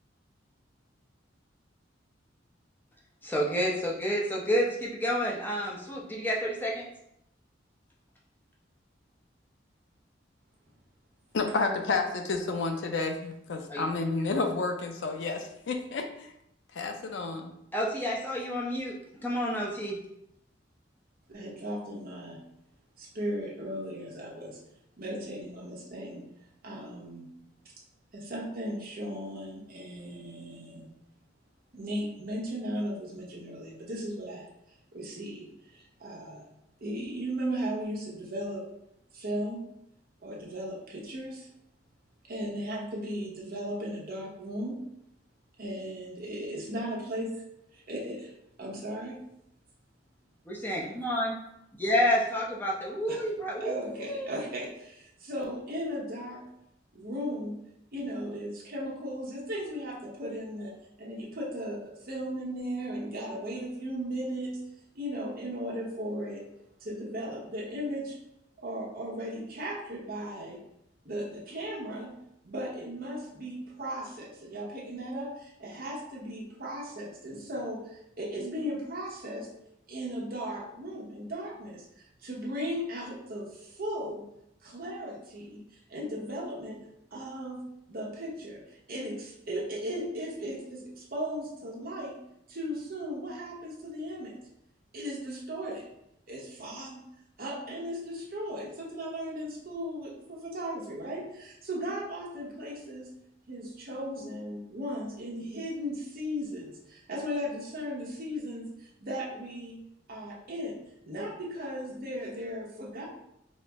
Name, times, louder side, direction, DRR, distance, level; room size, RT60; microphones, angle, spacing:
voice 1, 3.2-6.9 13.7-13.9 17.7-18.9 19.2-20.0 50.5-51.4 51.8-54.3, equal, 10° left, -3 dB, 0.6 m, -29 dB
voice 2, 11.3-16.3 16.7-17.5, left 3 dB, 75° left, 5 dB, 0.5 m, -30 dB
voice 3, 21.3-22.4 23.0-24.6 25.0-26.2 26.6-27.3 28.1-30.9 31.7-34.5 34.9-36.5 36.8-38.6 39.1-39.6 40.2-41.5 42.2-44.8 45.6-47.4 47.7-48.3 48.6-49.2 53.1-53.2 53.6-56.4 56.9-57.6 57.9-60.7 61.0-64.6 64.9-66.4 66.8-68.2 68.6-70.6 71.0-72.1 72.4-79.5 79.9-84.3 84.6-85.6 85.9-86.8 87.1-87.6 87.9-92.2 92.5-94.4 94.9-95.9 96.3-97.0 97.4-103.1 103.5-109.8 110.1-110.8 111.1-113.1, equal, 55° right, -3 dB, 0.9 m, -36 dB
4.1 x 2.0 x 3.4 m, 0.79 s
head